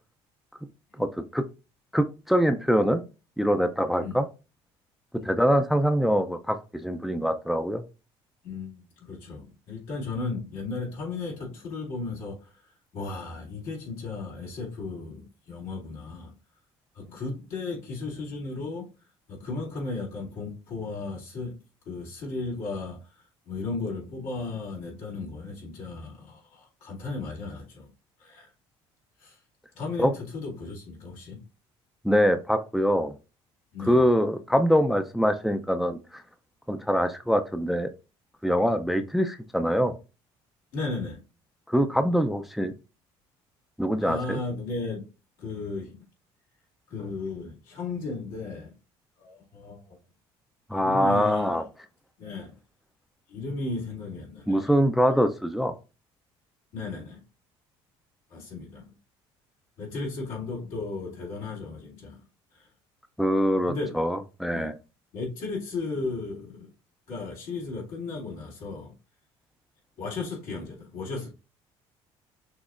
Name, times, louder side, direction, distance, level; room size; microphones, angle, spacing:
voice 1, 1.0-1.4 1.9-3.0 3.4-4.3 5.2-7.8 30.0-30.1 32.0-33.2 33.9-36.2 36.7-37.9 38.4-39.9 41.7-42.7 43.8-44.4 50.7-51.6 54.5-55.7 63.2-64.7, equal, ahead, 0.4 m, -24 dB
voice 2, 8.4-12.6 12.9-16.3 16.9-21.6 21.9-27.9 28.2-28.5 29.2-29.4 29.7-31.4 33.7-34.0 40.7-41.2 44.0-45.0 45.4-46.0 46.9-48.7 49.2-50.0 50.7-51.6 52.2-52.6 53.3-54.7 56.7-57.2 58.3-58.9 59.8-62.2 62.5-62.7 63.7-64.0 64.5-64.7 65.1-66.7 67.1-68.9 70.0-71.3, left 3 dB, 80° left, 2.5 m, -35 dB
6.3 x 2.8 x 2.4 m
supercardioid pair, 80°, 12 cm